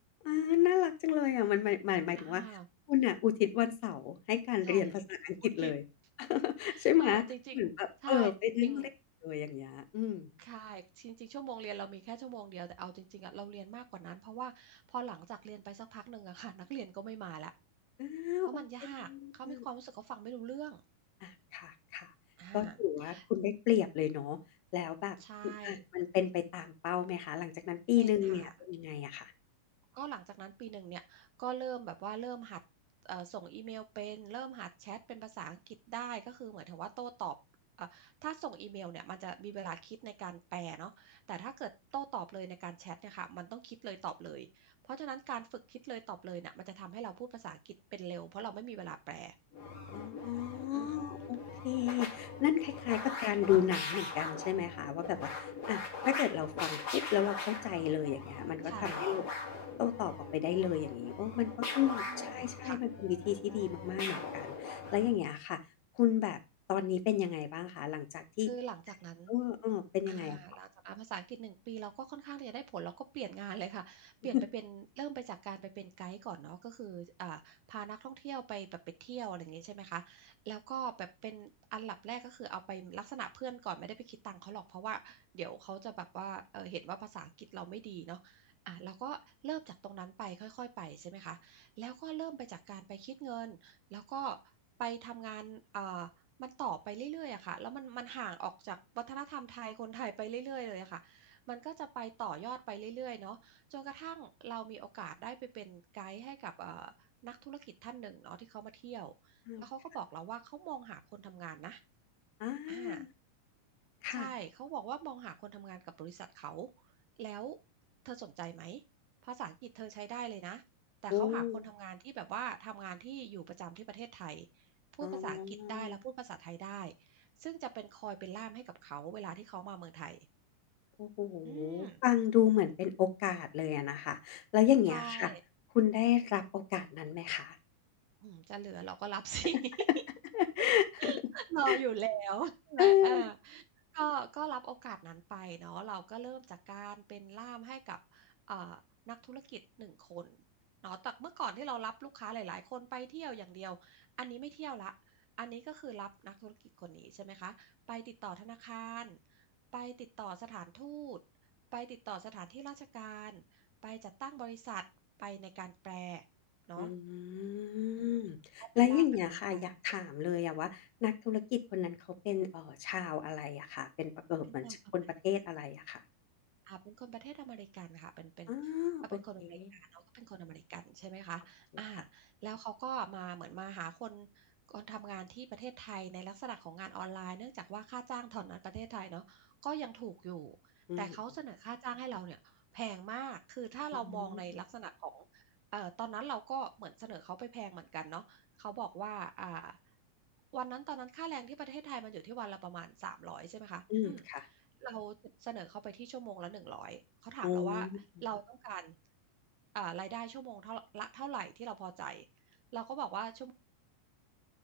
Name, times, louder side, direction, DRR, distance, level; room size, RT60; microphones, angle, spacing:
voice 1, 0.2-2.4 2.9-5.8 6.2-7.2 7.5-8.8 9.2-10.3 18.0-18.6 19.1-19.7 21.2-22.1 22.5-24.4 24.7-25.2 25.4-29.3 49.9-51.4 51.6-59.2 59.8-65.6 66.0-66.4 66.7-68.5 69.3-70.4 109.5-109.6 112.4-113.1 114.0-114.3 121.1-121.6 125.0-126.0 131.0-135.3 135.8-137.6 140.3-141.1 141.7-141.8 142.8-143.2 166.8-172.0 172.3-174.7 174.9-176.0 178.5-179.0 179.5-179.7 190.9-191.2 193.9-194.6 203.9-204.5 207.4-208.0, left 13 dB, 85° left, 8 dB, 2.3 m, -32 dB
voice 2, 2.2-2.7 4.6-4.9 5.4-5.7 6.6-7.7 8.0-8.3 8.6-8.9 10.4-17.5 18.4-19.1 19.3-20.8 22.4-22.8 23.0-23.2 25.2-25.8 28.0-28.5 29.9-32.6 33.1-37.3 37.8-49.4 50.7-51.0 58.6-59.1 62.1-62.8 68.5-69.4 70.1-78.7 79.0-94.4 94.8-96.1 96.4-106.9 107.2-111.8 112.7-113.1 114.1-116.7 117.2-117.6 118.1-118.8 119.2-120.6 121.0-124.7 125.0-130.2 131.4-132.0 134.9-135.4 138.2-139.8 141.0-143.6 143.9-148.8 149.1-149.4 149.8-150.4 150.8-154.9 155.4-159.4 159.7-161.2 161.7-164.8 165.2-166.2 166.7-166.9 168.0-168.2 168.6-169.0 169.3-169.7 174.5-174.8 176.7-178.7 179.1-190.6 191.0-195.4 195.7-199.8 200.5-204.2 204.8-205.1 205.4-207.9 208.2-209.0 209.8-212.3 212.7-213.5, right 10 dB, 80° right, 12 dB, 1.9 m, -43 dB
sound 1, 49.5-65.2, left 4 dB, 40° left, 1.7 m, -41 dB
10.5 x 4.0 x 3.6 m, 0.24 s
omnidirectional pair, 3.8 m